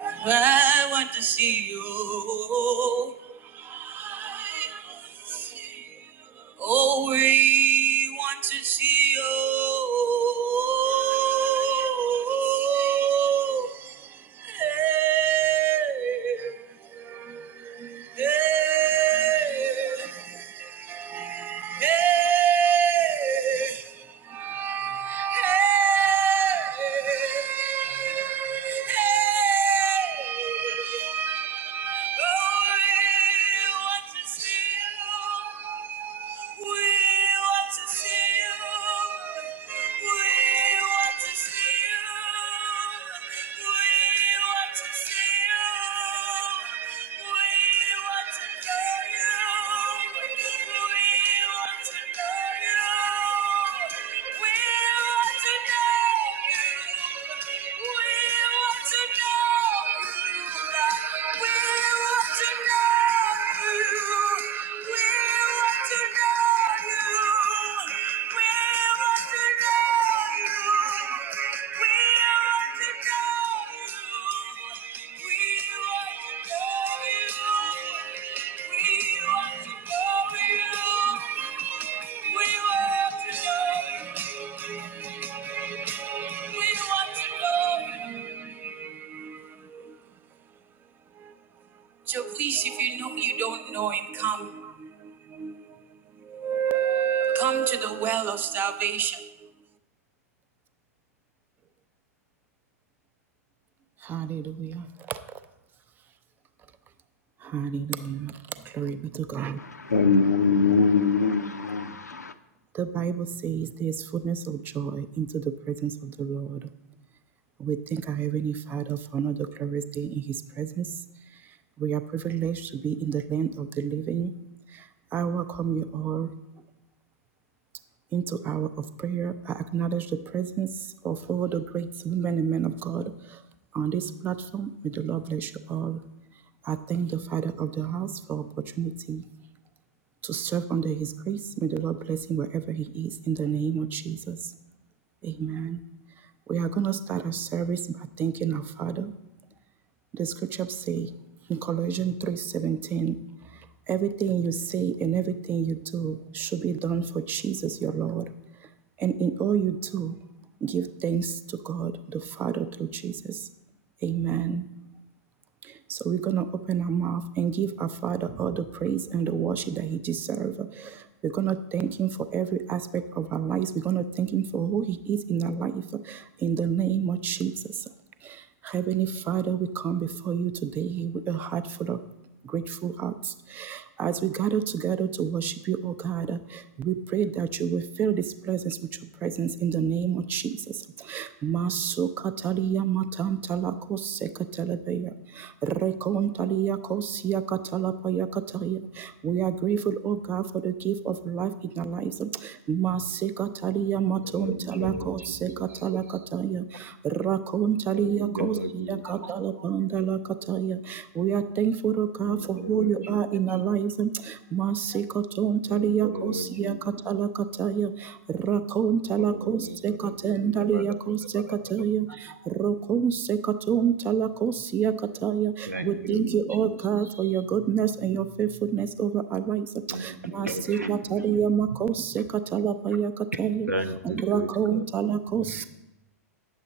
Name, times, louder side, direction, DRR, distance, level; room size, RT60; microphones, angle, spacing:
voice 1, 0.0-3.1 4.0-4.7 6.6-13.7 14.6-16.5 18.2-20.0 21.1-23.7 24.4-34.0 34.4-36.3 36.6-43.0 43.3-73.6 74.1-74.4 75.2-79.6 79.9-84.3 84.7-88.0 92.1-94.4 96.4-99.1 104.1-104.7 107.5-108.3 108.8-109.0 109.3-109.5 112.8-113.9 114.2-115.3 115.8-115.9 116.3-116.5 117.7-117.8 118.1-119.3 119.6-120.1 120.6-120.8 121.8-122.6 122.8-123.5 123.8-124.3 125.1-126.3 128.1-128.7 129.0-129.3 129.7-130.0 130.3-130.7 131.1-133.0 133.8-134.7 135.0-135.4 135.7-136.0 136.7-138.4 138.8-139.2 140.3-142.5 143.0-144.1 145.4-145.8 146.5-147.8 148.2-149.1 150.9-151.1 151.5-153.1 153.9-156.1 156.5-157.0 157.3-157.5 157.8-158.2 159.0-160.1 160.7-161.2 161.7-161.9 162.4-162.6 163.0-163.1 164.0-164.6 166.1-170.5 171.4-172.8 173.2-175.7 176.4-177.5 178.7-180.5 180.8-181.6 181.9-182.0 182.5-183.1 184.0-186.4 186.8-188.6 189.2-190.4 191.1-192.1 192.4-194.0 194.6-195.1 195.6-197.4 197.7-198.3 198.6-198.8 199.2-201.5 201.8-202.3 202.7-205.5 205.8-206.0 206.3-206.6 207.1-210.2 210.5-210.8 211.2-212.4 212.7-214.1 214.5-216.8 217.1-217.3 217.6-217.9 218.4-221.4 221.7-222.0 222.6-223.4 223.7-224.9 225.2-225.5 225.8-229.6 230.3-232.2 232.5-233.1 233.4-233.7 234.2-235.6, right 8 dB, 20° right, 12 dB, 0.5 m, -26 dB
voice 2, 109.6-112.3, left 5 dB, 85° left, 11 dB, 0.6 m, -22 dB
voice 3, 204.2-205.4 205.8-205.9 207.9-209.7 212.2-213.4 215.7-216.8 219.1-221.6 222.3-222.4 225.7-227.4 229.9-231.2 231.6-231.7 232.2-232.3 233.7-234.9 235.5-235.6, right 2 dB, 90° right, 8 dB, 0.7 m, -35 dB
9.1 x 7.3 x 4.0 m, 0.96 s
figure-of-eight pair, 100°, 9 cm